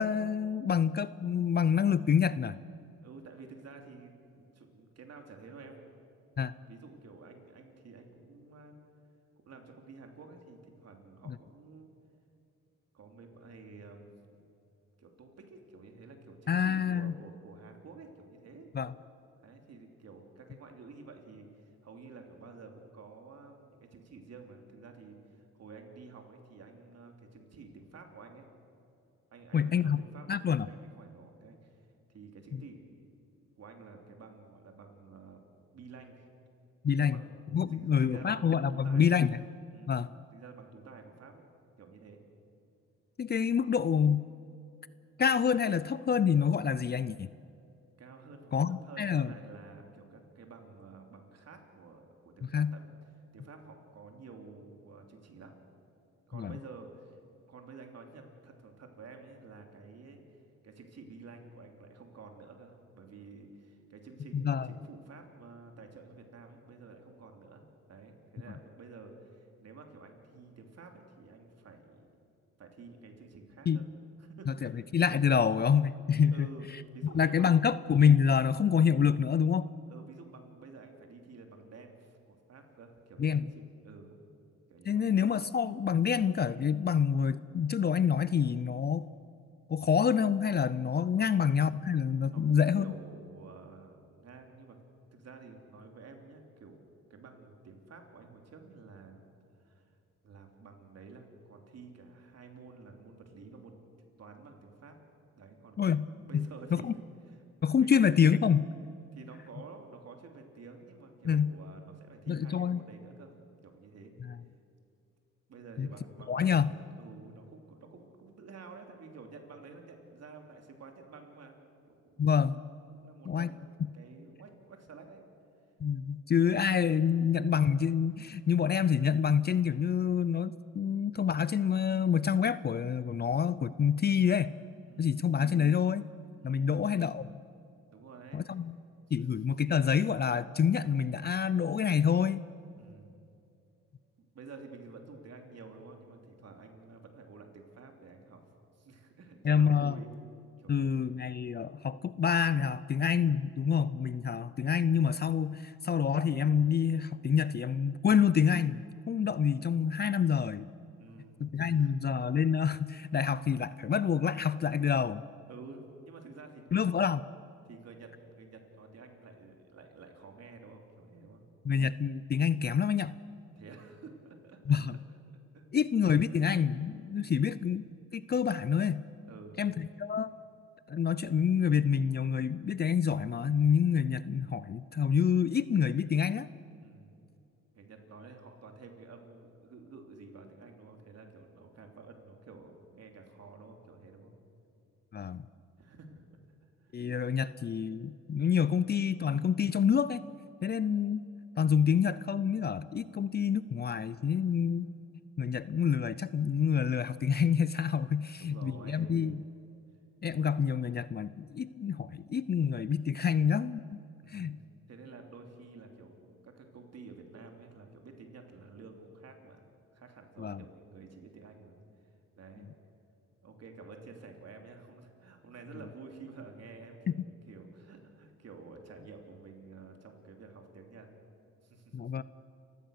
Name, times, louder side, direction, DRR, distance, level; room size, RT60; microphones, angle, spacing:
voice 1, 0.0-2.6 6.4-6.5 11.3-11.4 16.5-17.1 18.7-18.9 29.5-30.0 30.3-30.7 36.8-37.2 37.5-39.4 39.9-40.1 43.2-44.3 45.2-47.3 48.5-49.3 52.5-52.7 56.3-56.6 64.3-64.7 73.7-73.9 74.5-76.5 77.1-79.7 83.2-83.4 84.9-89.1 89.7-92.9 105.8-106.1 106.3-106.9 107.6-108.7 111.2-111.5 112.3-112.8 114.2-114.3 115.8-115.9 116.3-116.7 122.2-122.6 123.3-123.5 125.8-134.5 135.0-136.1 136.4-137.3 138.3-138.8 139.1-142.4 149.4-150.0 150.7-160.7 161.4-165.2 166.7-167.2 171.6-173.1 174.7-174.9 175.7-177.9 178.1-179.0 179.6-180.3 180.9-186.5 195.1-195.4 196.9-200.2 200.6-201.2 201.6-204.9 205.4-209.4 210.2-214.0 214.3-214.6 220.4-220.6 227.1-227.2 231.9-232.2, left 7 dB, 35° left, 17 dB, 0.5 m, -27 dB
voice 2, 3.0-5.8 6.6-8.7 9.4-11.9 12.9-14.4 15.0-18.7 19.4-28.4 29.3-33.1 33.6-35.4 35.7-36.3 37.0-39.2 39.7-39.9 40.3-41.4 41.8-42.2 48.0-52.9 53.3-55.6 56.3-57.2 57.5-60.2 60.6-72.1 72.6-73.8 74.2-74.8 76.3-76.7 76.9-77.7 79.9-84.1 84.7-85.0 91.1-91.4 92.2-94.8 95.1-96.8 97.1-99.2 99.6-100.0 100.2-103.8 104.2-104.9 105.4-105.8 106.2-106.9 107.3-107.4 107.8-107.9 109.1-113.4 113.6-114.1 115.5-116.6 117.0-121.6 121.8-122.4 122.9-123.6 123.9-125.2 134.9-135.3 136.4-136.9 137.9-138.4 139.2-139.3 142.8-143.2 144.3-148.4 148.7-150.1 150.6-151.0 161.0-161.9 165.5-166.6 167.6-171.4 173.5-174.8 175.5-175.6 177.2-177.3 179.3-179.6 186.8-187.3 187.7-194.3 195.8-196.2 196.6-197.0 208.4-209.1 214.2-214.6 214.9-219.7 219.9-221.8 222.4-222.7 223.4-231.1 231.6-232.1, right 4 dB, 55° right, 4 dB, 3.3 m, -51 dB
29.0 x 16.0 x 6.6 m, 2.6 s
cardioid pair, 90°, 30 cm